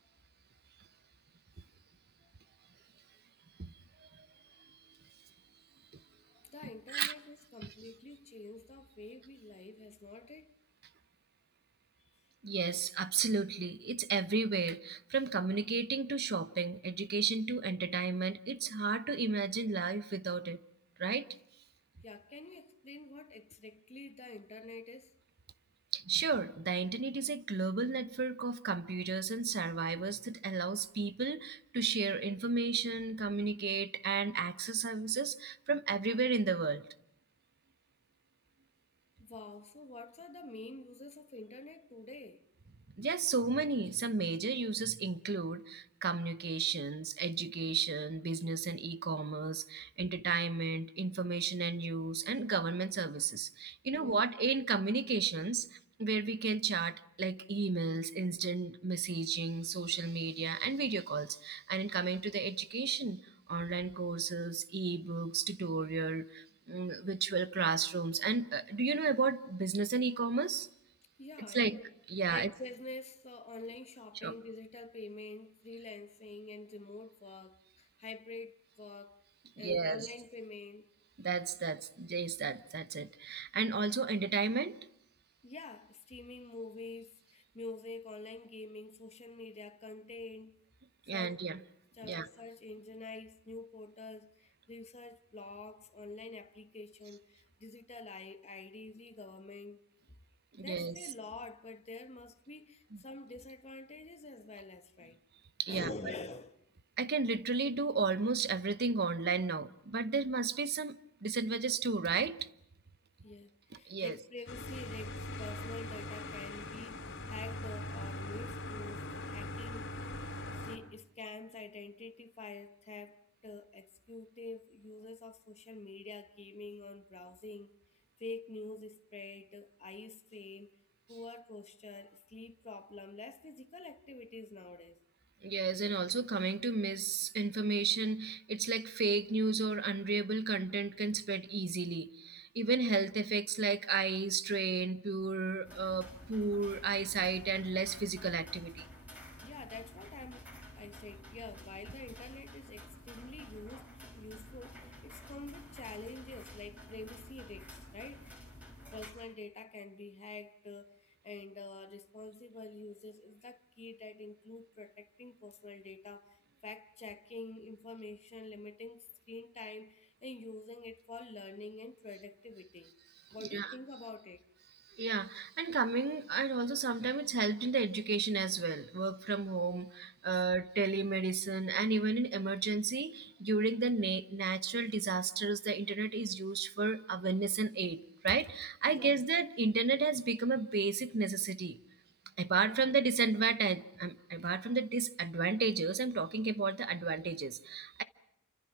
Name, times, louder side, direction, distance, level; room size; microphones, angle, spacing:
voice 1, 6.1-10.5 22.0-25.1 39.2-42.4 53.9-54.3 71.2-71.8 72.3-79.2 79.6-80.9 85.4-90.6 91.1-91.7 91.9-99.8 100.6-105.2 105.7-106.6 113.2-120.1 120.5-127.7 128.2-130.7 131.1-135.0 149.4-150.5 150.7-158.4 158.9-166.4 166.6-172.9 173.3-174.4 180.3-180.4 188.9-189.1 192.7-192.8, left 3 dB, 30° left, 1.2 m, -48 dB
voice 2, 12.4-20.6 21.0-21.3 25.9-36.8 43.0-55.7 56.0-63.2 63.5-70.7 71.5-71.8 72.1-72.5 74.2-74.4 79.6-80.1 81.2-84.8 91.1-91.6 92.0-92.3 100.6-101.0 105.6-105.9 107.0-112.5 113.9-114.2 135.4-148.8 173.4-173.7 174.9-191.8 192.4-198.0, right 4 dB, 50° right, 0.9 m, -33 dB
sound 1, 114.5-120.8, left 1 dB, 55° left, 3.1 m, -41 dB
sound 2, 145.6-159.1, equal, 5° right, 5.6 m, -52 dB
28.0 x 25.5 x 5.9 m
head